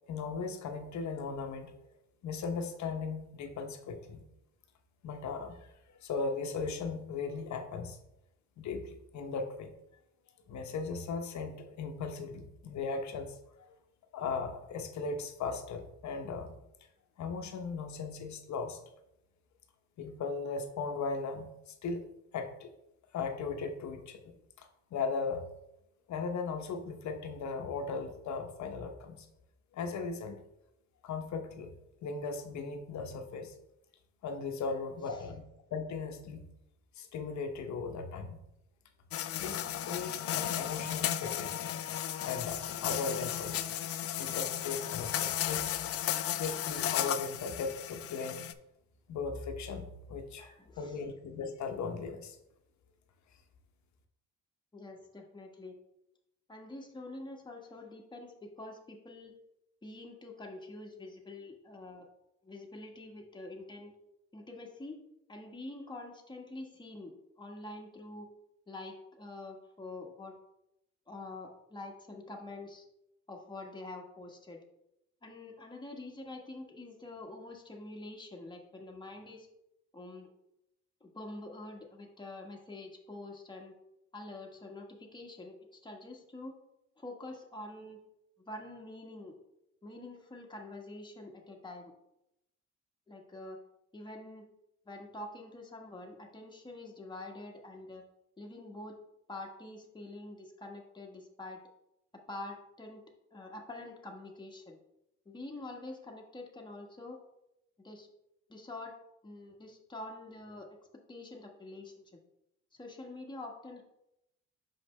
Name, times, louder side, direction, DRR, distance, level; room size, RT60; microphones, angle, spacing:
voice 1, 0.1-1.7 2.2-4.3 5.0-5.7 6.0-8.0 8.6-9.7 10.5-13.4 13.7-13.8 14.1-16.6 17.2-18.8 20.0-22.1 22.3-22.7 23.1-24.7 24.9-25.5 26.1-29.3 29.7-30.4 31.0-33.5 34.2-35.5 35.7-36.5 36.9-38.4 39.3-41.5 42.2-43.7 44.2-45.9 46.3-48.4 49.1-50.5 50.8-52.4, left 4 dB, 65° left, 6 dB, 0.9 m, -37 dB
sound 1, 39.1-48.5, left 11 dB, 50° left, 0.4 m, -34 dB
voice 2, 50.4-51.1 54.7-55.7 56.5-59.3 59.8-62.1 62.4-63.9 64.3-65.0 65.3-68.3 68.7-70.3 71.1-72.8 73.3-74.6 75.2-79.5 79.9-80.3 81.0-83.8 84.1-86.5 87.0-88.0 88.4-89.3 89.8-91.9 93.1-93.6 93.9-94.4 94.9-98.0 98.4-99.0 99.3-101.6 102.3-103.0 103.3-104.8 105.2-107.2 107.8-108.1 108.5-108.9 109.2-110.7 111.1-112.2 112.7-113.8, left 2 dB, 15° left, 0 dB, 1.2 m, -46 dB
5.8 x 5.2 x 3.2 m, 0.84 s
cardioid pair, 90°, 30 cm